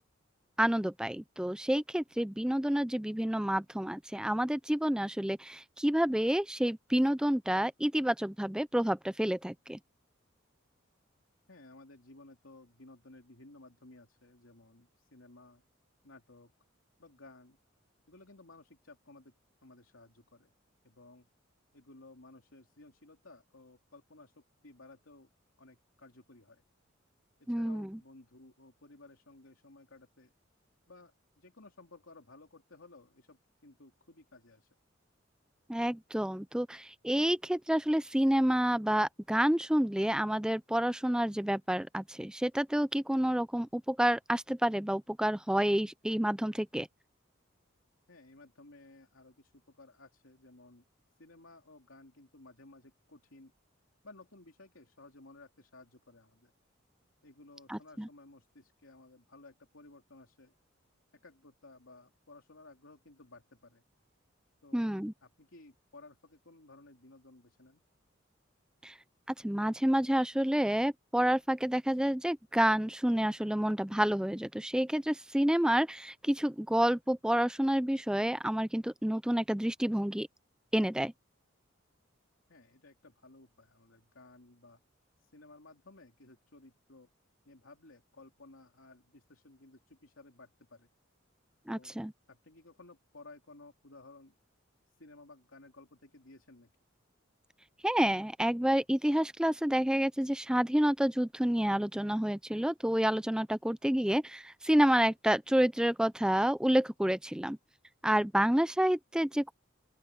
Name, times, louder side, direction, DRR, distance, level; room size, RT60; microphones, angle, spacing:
voice 1, 0.6-9.8 27.5-28.0 35.7-46.9 57.7-58.1 64.7-65.1 68.8-68.9 69.4-80.3 80.7-81.1 91.7-92.1 97.8-107.6 108.0-109.5, equal, 5° right, 0.4 m, -29 dB
voice 2, 11.5-15.6 16.0-16.5 17.0-17.6 18.1-19.3 19.6-20.5 20.8-21.3 21.7-25.3 25.6-26.6 27.4-30.3 30.9-34.7 48.1-50.8 51.2-53.5 54.0-56.5 57.2-60.5 61.2-63.8 64.6-64.9 65.2-67.8 82.5-84.8 85.2-87.1 87.4-90.9 91.7-92.0 92.3-94.3 94.9-96.7, left 2 dB, 75° left, 3.1 m, -56 dB
open air
head